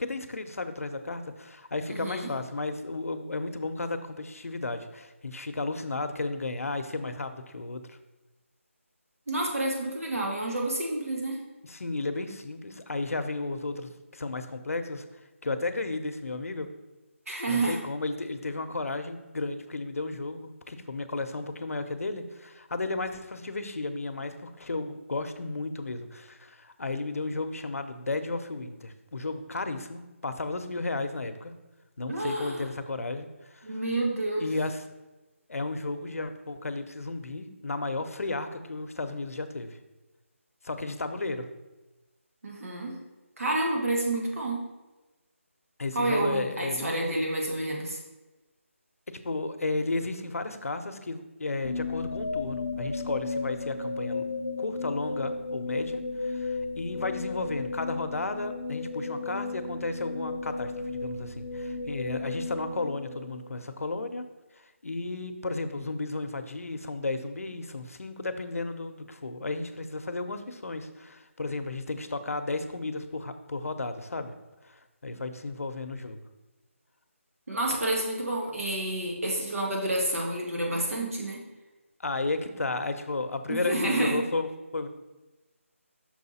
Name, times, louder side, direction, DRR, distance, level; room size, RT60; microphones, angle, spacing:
voice 1, 0.0-8.0 11.7-15.0 15.4-16.7 17.5-31.5 32.0-33.3 33.5-33.7 34.4-34.8 35.5-39.8 40.6-41.5 45.8-47.2 49.2-54.2 54.6-64.2 64.8-74.3 74.7-76.2 82.0-84.5 84.7-84.9, left 3 dB, 85° left, 8 dB, 0.7 m, -33 dB
voice 2, 1.9-2.3 9.3-11.4 17.3-17.8 32.1-32.6 33.6-34.5 42.4-42.9 43.4-44.6 45.9-48.0 77.5-81.4 83.5-84.2, right 2 dB, 80° right, -1 dB, 2.0 m, -29 dB
sound 1, 51.6-63.7, left 3 dB, 55° left, 0.5 m, -34 dB
6.1 x 4.8 x 4.2 m, 1.1 s
figure-of-eight pair, 175°, 8 cm